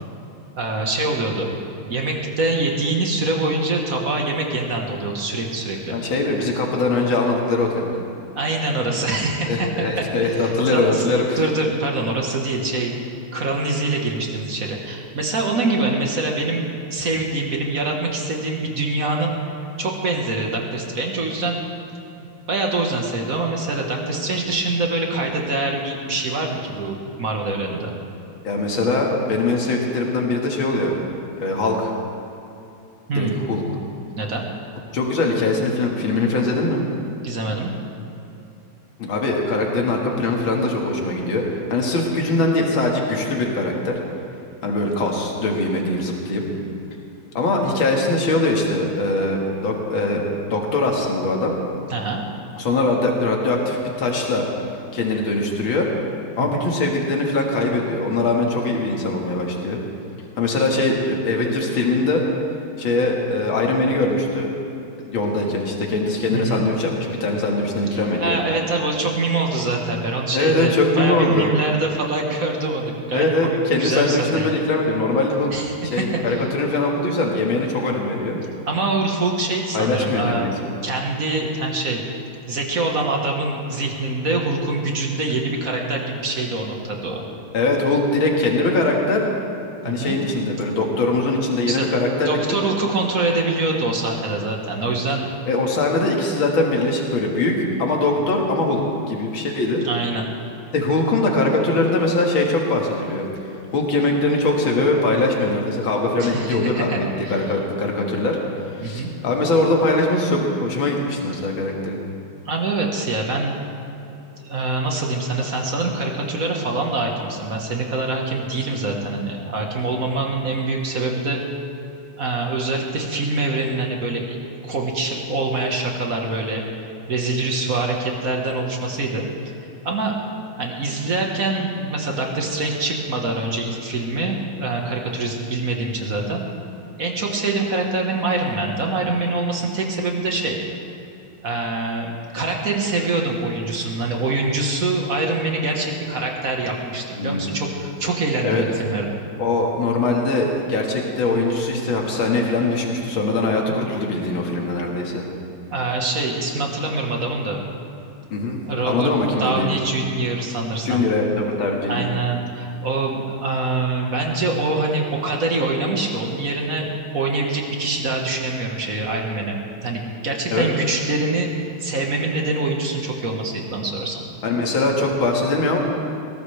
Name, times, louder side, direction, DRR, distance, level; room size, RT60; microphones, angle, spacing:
voice 1, 0.5-1.5 1.9-5.9 8.3-12.9 13.3-16.6 16.9-19.3 19.8-21.6 22.5-27.9 33.1-33.4 34.2-34.5 37.2-37.7 51.9-52.2 56.4-56.5 66.3-66.7 67.9-74.6 75.5-76.4 78.7-80.5 80.8-82.0 82.5-87.2 89.8-90.2 91.6-91.9 92.2-95.3 99.8-100.3 106.2-107.6 108.8-109.1 112.4-113.6 114.4-121.4 122.2-124.4 124.6-126.6 127.1-129.5 129.8-130.1 130.6-136.5 137.0-140.6 141.4-149.2 155.7-157.6 158.6-159.1 159.4-161.1 161.9-171.5 171.8-174.2, right 2 dB, 45° right, 1 dB, 1.7 m, -24 dB
voice 2, 5.9-8.0 9.5-11.4 28.4-30.9 31.4-31.9 33.1-33.6 34.9-36.9 39.0-44.0 44.6-46.5 47.3-51.5 52.6-54.5 54.9-55.9 56.4-59.8 60.4-62.2 62.8-64.5 65.0-68.4 70.3-71.5 73.1-75.5 75.8-78.4 79.7-80.5 87.5-89.3 89.8-92.6 95.5-99.8 100.7-103.2 103.7-108.4 108.7-112.0 119.9-120.0 147.1-147.5 148.4-148.6 149.4-155.3 158.3-159.8 160.9-162.0 170.5-170.7 174.4-175.8, left 2 dB, 70° left, 0 dB, 2.6 m, -21 dB
20.5 x 17.5 x 3.4 m, 2.8 s
omnidirectional pair, 2.3 m